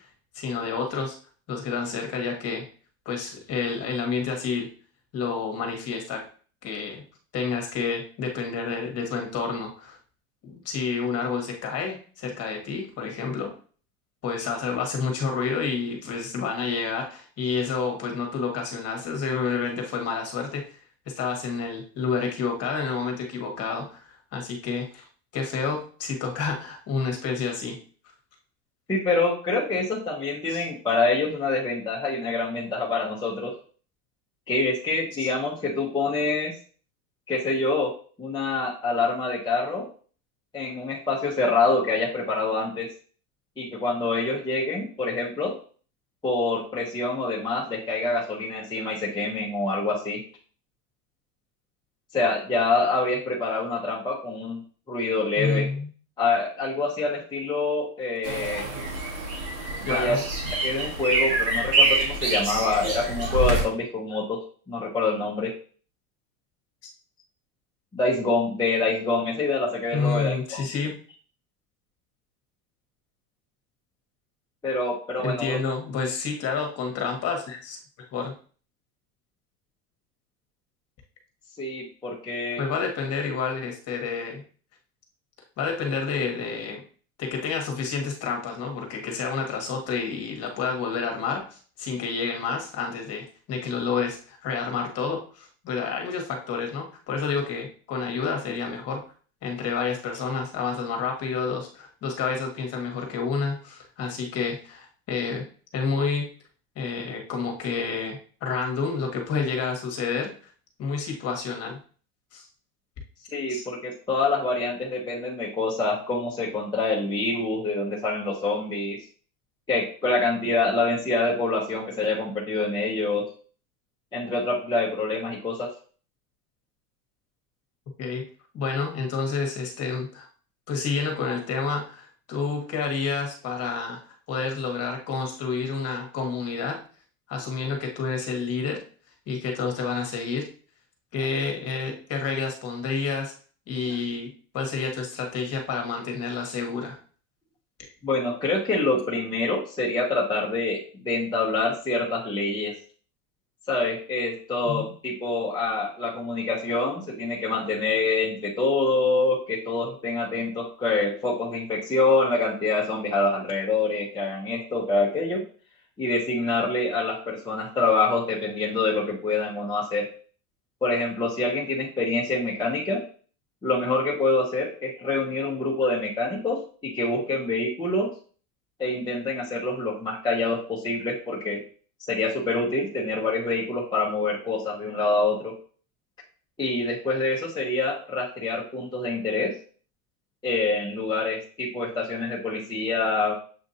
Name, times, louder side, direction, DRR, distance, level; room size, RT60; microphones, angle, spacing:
voice 1, 0.3-1.2 1.5-2.6 3.0-4.7 5.1-6.2 6.6-7.0 7.3-10.0 10.4-13.5 14.2-20.6 21.1-25.1 25.3-27.7 30.5-30.7 55.4-55.9 59.9-60.2 69.9-71.0 75.2-77.8 78.1-78.3 82.6-84.4 85.6-86.8 87.2-99.0 99.4-105.4 105.7-106.3 106.7-110.3 110.8-111.8 112.3-112.5 113.5-113.6 128.0-128.2 128.5-130.3 130.7-134.0 134.3-136.8 137.3-138.8 139.3-140.5 141.1-143.3 143.7-144.3 144.5-147.0 154.6-154.9, left 5 dB, 35° left, 2 dB, 1.3 m, -29 dB
voice 2, 28.9-33.5 34.5-36.6 37.3-37.9 38.2-39.8 40.5-42.9 43.6-45.6 46.2-50.2 52.1-54.6 54.9-55.7 56.2-58.7 59.8-60.2 60.6-64.4 64.7-65.5 67.9-70.6 74.6-75.6 81.6-82.6 113.3-119.0 119.7-123.3 124.1-125.7 148.0-152.7 153.7-165.4 166.0-170.1 170.8-173.0 173.6-178.1 178.8-181.6 182.1-185.5 186.6-189.5 190.4-193.4, left 3 dB, 10° left, -4 dB, 0.9 m, -26 dB
sound 1, 58.2-63.6, right 2 dB, 60° right, 1.9 m, -25 dB
7.4 x 2.5 x 2.7 m, 0.41 s
supercardioid pair, 120°, 42 cm